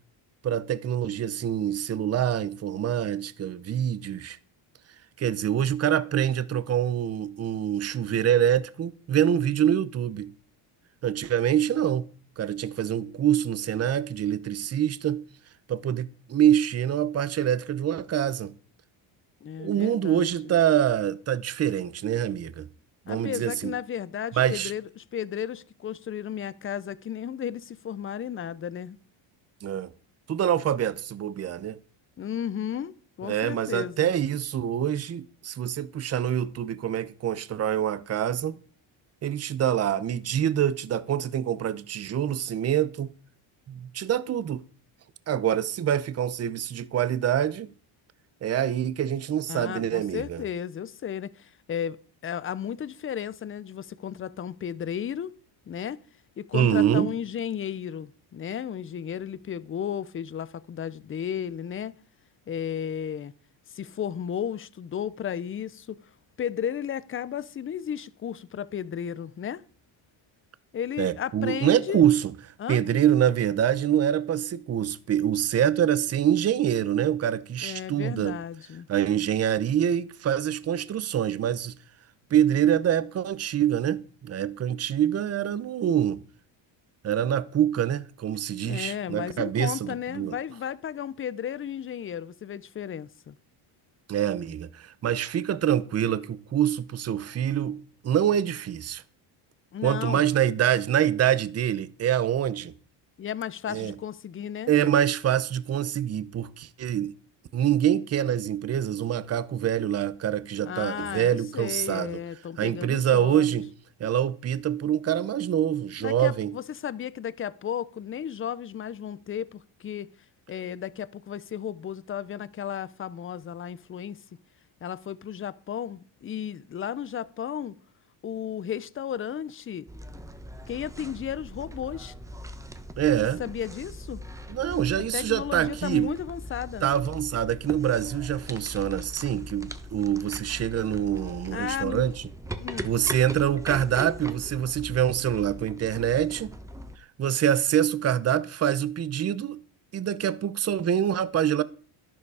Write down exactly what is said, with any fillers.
para tecnologia assim, celular, informática, vídeos. Quer dizer, hoje o cara aprende a trocar um, um chuveiro elétrico vendo um vídeo no YouTube. Antigamente, não. O cara tinha que fazer um curso no Senac de eletricista para poder mexer numa parte elétrica de uma casa. É O mundo hoje verdade. tá, tá diferente, né, amiga? Vamos dizer Apesar que, na assim. verdade, os Mas, pedreiros, os pedreiros que construíram minha casa aqui, nenhum deles se formaram em nada, né? é, tudo analfabeto se bobear, né? Uhum, com É, mas certeza. até isso hoje, se você puxar no YouTube como é que constrói uma casa, ele te dá lá a medida, te dá quanto você tem que comprar de tijolo, cimento, te dá tudo. Agora, se vai ficar um serviço de qualidade, é aí que a gente não sabe, Ah, né, com amiga? certeza, eu sei, né? É, é, há muita diferença, né, de você contratar um pedreiro, né, e contratar um Uhum. engenheiro, né? O engenheiro ele pegou, fez lá a faculdade dele, né? É, se formou, estudou para isso. O pedreiro ele acaba assim, não existe curso para pedreiro, né? Ele É, cu- não é aprende, curso. hã? Pedreiro, na verdade, não era para ser curso. Pe- O certo era ser engenheiro, né? O cara que É estuda verdade. a engenharia e que faz as construções. Mas pedreiro é da época antiga, né? Na época antiga era no, era na cuca, né? Como se diz, É, na mas em cabeça conta, do, né? do- Vai, vai pagar um pedreiro e um engenheiro, você vê a diferença. É, amiga. Mas fica tranquila que o curso para o seu filho não é difícil. Quanto mais Não, na idade, na idade dele, é aonde e é mais fácil de conseguir, né? é mais fácil de conseguir, porque ninguém quer nas empresas o macaco velho lá, cara que já está Ah, eu velho, sei, cansado. estão A pegando os empresa hoje, jovens. ela opta por um cara mais novo, Daqui a, jovem. você sabia que daqui a pouco nem jovens mais vão ter, porque é, daqui a pouco vai ser robôs. Eu estava vendo aquela famosa lá, influencer, ela foi para o Japão e lá no Japão o restaurante, quem atendia eram os robôs. Você É, sabia disso? não, já A isso já está tecnologia está aqui, muito avançada. tá avançado. Aqui no Brasil já funciona assim, que o, o- você chega no, no Ah, no, restaurante, hum, você entra o cardápio, se você tiver um celular com internet, você acessa o cardápio, faz o pedido e daqui a pouco só vem um rapaz de lá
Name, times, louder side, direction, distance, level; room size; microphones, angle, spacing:
voice 1, 0.4-4.4 5.2-10.3 11.0-12.1 12.4-15.2 15.7-18.5 19.6-22.7 23.1-23.7 24.4-24.7 29.6-29.9 30.3-31.8 33.2-38.5 39.2-43.1 43.7-44.6 45.3-47.7 48.4-50.4 56.5-57.1 71.0-72.3 72.7-78.4 78.9-81.7 82.3-86.2 87.0-90.4 94.1-99.0 99.8-102.7 103.7-103.9 104.7-107.1 107.5-112.2 112.6-113.7 114.0-116.5 133.0-133.4 134.5-136.1 136.8-142.2 142.8-146.5 147.2-149.6 149.9-151.6, right 10 dB, 30° right, 0.8 m, -25 dB
voice 2, 19.4-20.5 23.1-29.0 32.2-34.1 49.5-52.0 52.2-55.3 55.7-56.0 56.4-62.0 62.5-63.3 63.7-66.0 66.4-69.6 70.7-72.0 72.6-72.8 77.6-78.9 88.7-93.3 99.7-100.3 103.2-104.7 110.6-113.6 116.0-120.1 120.5-124.2 124.8-127.8 128.2-129.9 130.7-132.1 133.4-134.2 135.0-136.9 141.5-142.0 142.6-142.9, left 9 dB, 25° left, 0.7 m, -34 dB
sound 1, 129.9-147.0, equal, 5° right, 1.0 m, -40 dB
12.5 x 12.0 x 4.8 m
cardioid pair, 145°, 50 cm